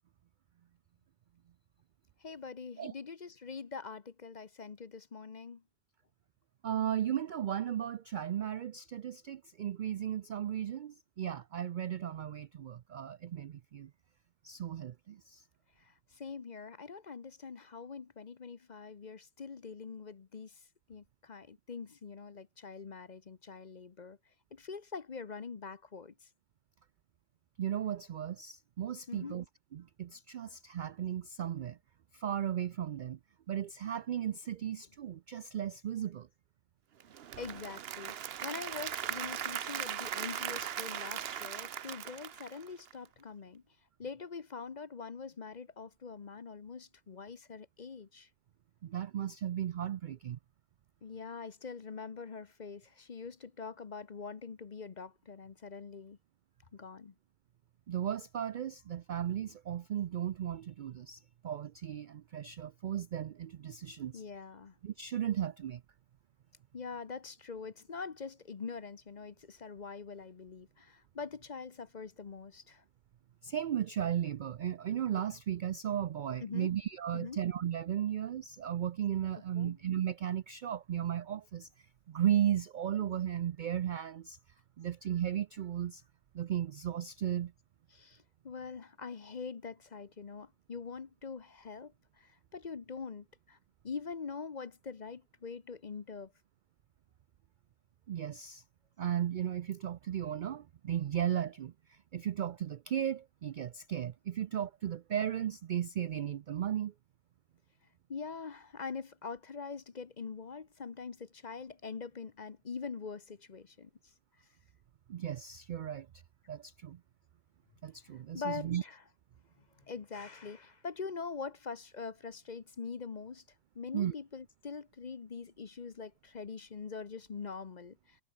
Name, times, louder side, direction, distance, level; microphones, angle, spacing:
voice 1, 2.2-5.6 15.8-20.6 20.9-24.2 24.5-26.3 29.1-29.4 37.4-43.6 44.0-48.3 51.0-56.2 56.7-57.1 64.1-64.7 66.7-72.8 76.4-76.7 77.1-77.4 79.6-79.8 87.9-93.6 93.8-96.3 108.1-113.9 118.3-119.0 119.8-123.4 123.7-128.2, left 5 dB, 40° left, 0.9 m, -44 dB
voice 2, 6.6-13.9 14.4-15.4 27.6-29.4 29.7-31.8 32.1-33.2 33.5-36.3 48.8-50.4 57.9-64.2 64.8-65.8 73.4-81.7 82.1-84.4 84.8-86.0 86.3-87.5 98.1-98.6 99.0-101.7 102.1-106.9 115.1-116.1 116.5-117.0 117.8-118.8 123.9-124.1, right 10 dB, 75° right, 0.4 m, -35 dB
Applause / Crowd, 37.0-43.1, right 10 dB, 55° right, 0.9 m, -39 dB
omnidirectional pair, 1.4 m